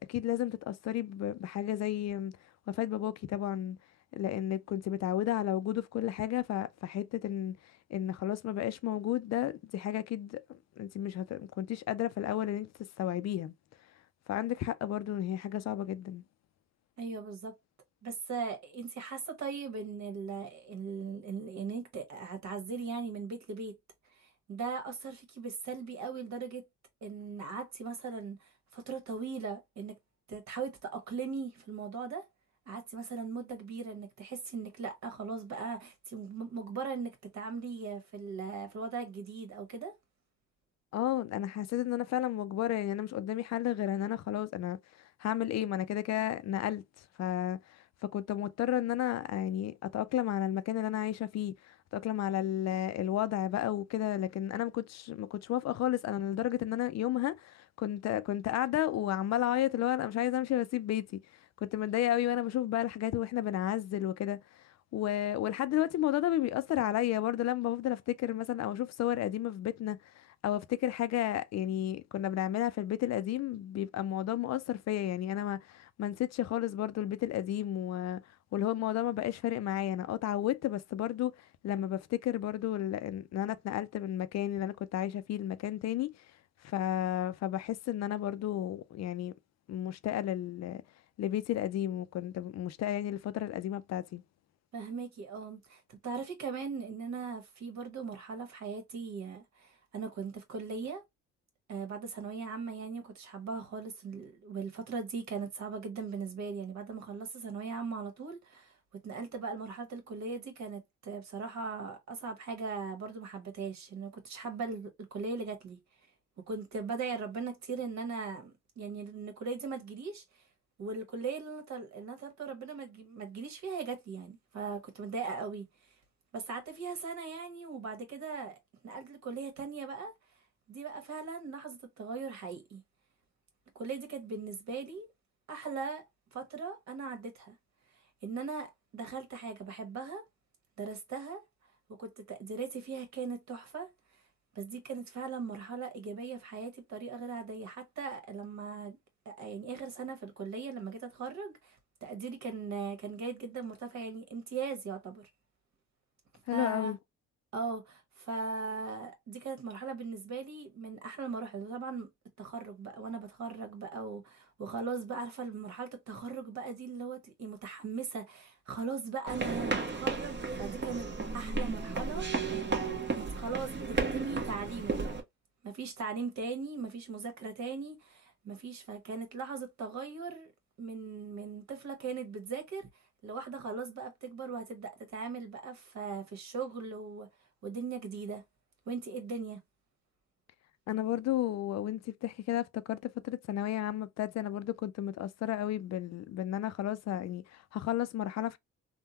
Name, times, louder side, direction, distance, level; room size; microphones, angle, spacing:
voice 1, 0.0-2.3 2.7-3.8 4.2-7.6 7.9-13.5 14.3-16.2 40.9-44.8 45.2-46.8 47.2-47.6 48.0-61.2 61.6-64.4 64.9-78.2 78.5-81.3 81.6-86.1 86.6-89.3 89.7-90.8 91.2-94.2 156.5-157.0 190.9-198.6, left 12 dB, 60° left, 0.4 m, -32 dB
voice 2, 17.0-17.6 18.0-23.7 24.1-26.6 27.0-29.9 30.3-32.2 32.7-39.9 94.7-101.0 101.7-115.8 116.5-120.4 120.8-125.7 126.3-128.6 128.8-130.1 130.7-132.8 133.7-135.1 135.5-137.5 138.2-140.2 140.8-141.4 142.0-143.9 144.5-149.0 149.2-155.3 156.5-156.9 157.5-162.1 162.4-171.1 171.3-172.3 173.1-175.1 175.6-180.5 180.8-187.3 187.6-188.4 188.9-189.6, right 5 dB, 65° right, 1.3 m, -39 dB
sound 1, 169.3-175.2, right 4 dB, 35° right, 1.0 m, -34 dB
3.5 x 2.2 x 2.8 m
cardioid pair, 90°, 30 cm